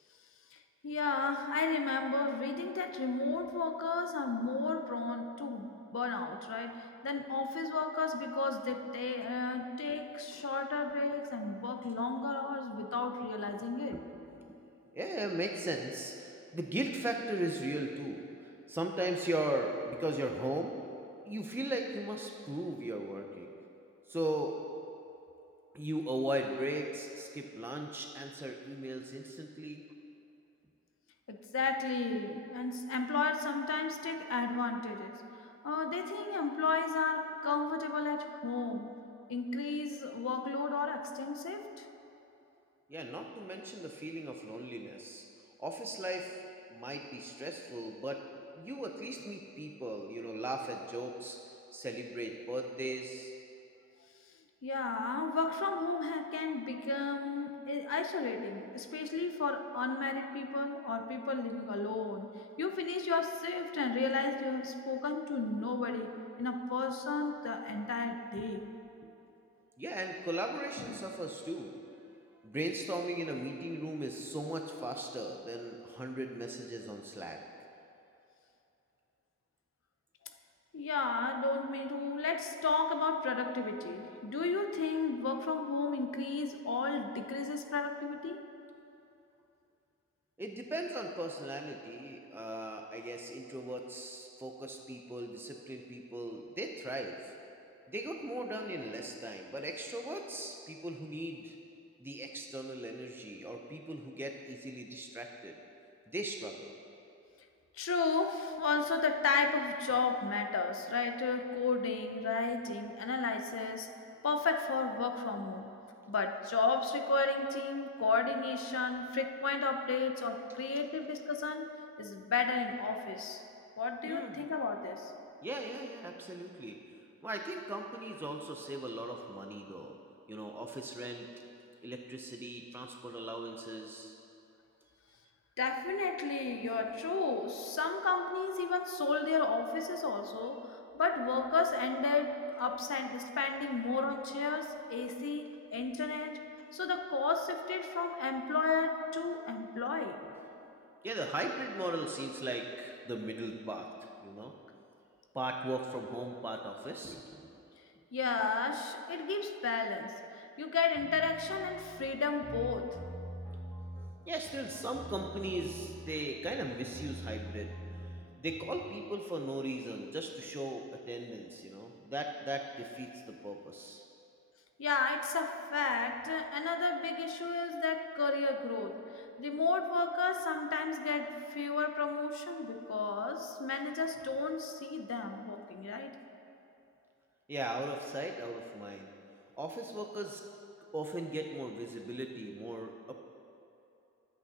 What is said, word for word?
Yeah, I remember reading that remote workers are more prone to burnout, right, than office workers because they ta- uh, take shorter breaks and work longer hours without realizing it. Yeah, makes sense. The guilt factor is real too. Sometimes you're, because you're home, you feel like you must prove you're working. So you avoid breaks, skip lunch, answer emails instantly. Exactly, and s- employers sometimes take advantages. Uh, they think employees are comfortable at home, increase workload, or extend shift. Yeah, not to mention the feeling of loneliness. Office life might be stressful, but you at least meet people, you know, laugh at jokes, celebrate birthdays. Yeah, work from home ha- can become i- isolating, especially for unmarried people or people living alone. You finish your shift and realize you have spoken to nobody in a person the entire day. Yeah, and collaboration suffers too. Brainstorming in a meeting room is so much faster than one hundred messages on Slack. Yeah, don't mean to. Let's talk about productivity. Do you think work from home increase or decreases productivity? It depends on personality. Uh, I guess introverts, focused people, disciplined people, they thrive. They got more done in less time. But extroverts, people who need the external energy or people who get easily distracted, they struggle. True. Also, the type of job matters, right? Uh, Coding, writing, analysis, perfect for work from home. But jobs requiring team coordination, frequent updates, or creative discussion is better in office. What do you Yeah, think about this? yeah, yeah, yeah, absolutely. Well, I think companies also save a lot of money though. You know, office rent, electricity, transport allowances. Definitely, you're true. Some companies even sold their offices also, but workers ended up sen- spending more on chairs, A C, internet. So the cost shifted from employer to employee. Yeah, the hybrid model seems like the middle path, you know, part work from home, part office. Yes, it gives balance. You get interaction and freedom both. Yeah, still some companies they kind of misuse hybrid. They call people for no reason just to show attendance, you know. That that defeats the purpose. Yeah, it's a fact. Another big issue is that career growth. Remote workers sometimes get fewer promotion because managers don't see them working, right? Yeah, out of sight, out of mind. Office workers often get more visibility, more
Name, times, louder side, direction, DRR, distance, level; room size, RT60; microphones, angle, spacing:
voice 1, 0.8-13.9 31.3-35.2 35.6-38.9 39.3-41.9 54.6-62.3 62.6-66.1 66.4-68.7 70.9-71.0 80.7-88.4 99.5-99.6 107.8-113.9 114.2-115.7 116.1-121.7 122.0-123.4 123.8-125.1 135.6-140.6 140.9-146.4 146.7-150.2 158.1-162.9 174.8-178.9 179.4-186.1, left 4 dB, 75° left, 6 dB, 0.5 m, -33 dB
voice 2, 13.9-14.6 14.9-18.2 18.7-20.7 21.3-23.5 24.1-24.5 25.7-29.8 42.9-45.2 45.6-46.4 46.7-48.2 48.5-51.4 51.7-53.3 69.8-71.8 72.4-77.4 90.4-97.3 97.9-101.5 102.0-105.6 106.1-106.7 124.1-124.3 125.4-126.8 127.2-129.9 130.3-131.3 131.8-134.2 150.2-150.4 151.0-154.5 155.3-157.5 164.3-167.7 168.4-174.0 187.5-189.1 189.6-190.4 190.9-193.1, right 1 dB, 10° right, 2 dB, 0.5 m, -38 dB
sound 1, 160.9-168.8, right 1 dB, 10° left, 1.0 m, -46 dB
13.0 x 8.1 x 2.8 m, 2.9 s
head